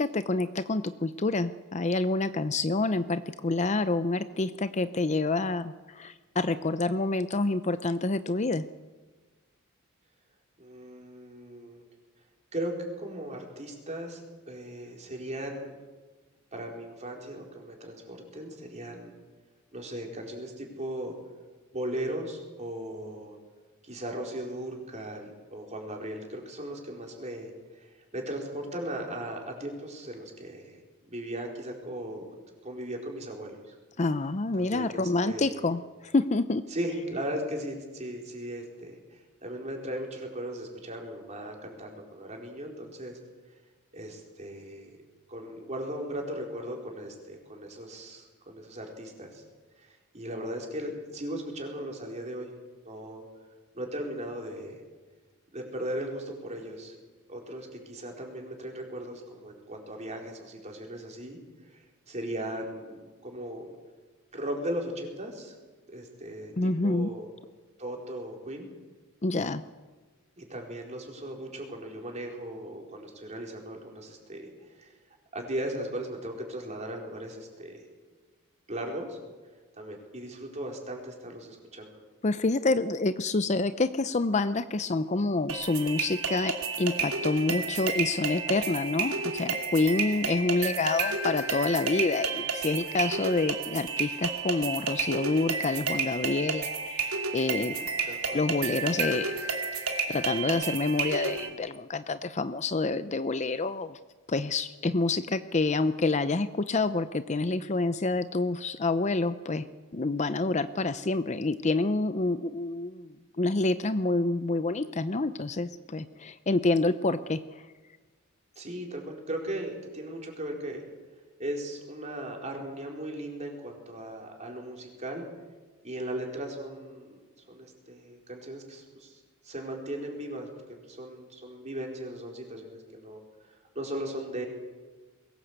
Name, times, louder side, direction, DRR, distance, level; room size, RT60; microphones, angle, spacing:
voice 1, 0.0-8.6 34.0-36.6 66.6-67.1 69.2-69.6 82.2-97.7 98.0-99.3 100.1-104.0 104.3-109.7 109.9-117.4, left 3 dB, 30° left, 12 dB, 0.6 m, -28 dB
voice 2, 10.6-11.8 12.5-15.8 16.5-19.1 19.7-21.1 21.7-23.4 23.8-32.2 32.6-33.8 34.6-35.6 36.7-43.2 43.9-45.0 45.3-49.4 49.8-52.5 52.8-53.2 53.7-54.8 55.5-56.9 57.3-61.4 61.7-63.7 64.3-65.5 65.9-67.3 67.8-68.7 70.4-74.9 75.3-77.8 78.7-79.2 79.7-81.9 97.6-98.4 118.6-120.8 121.4-125.2 125.8-127.2 127.5-130.5 130.9-134.5, right 1 dB, 30° right, 1 dB, 4.4 m, -37 dB
sound 1, 85.5-101.5, right 5 dB, 75° right, 2.7 m, -31 dB
22.0 x 18.5 x 8.2 m, 1.3 s
head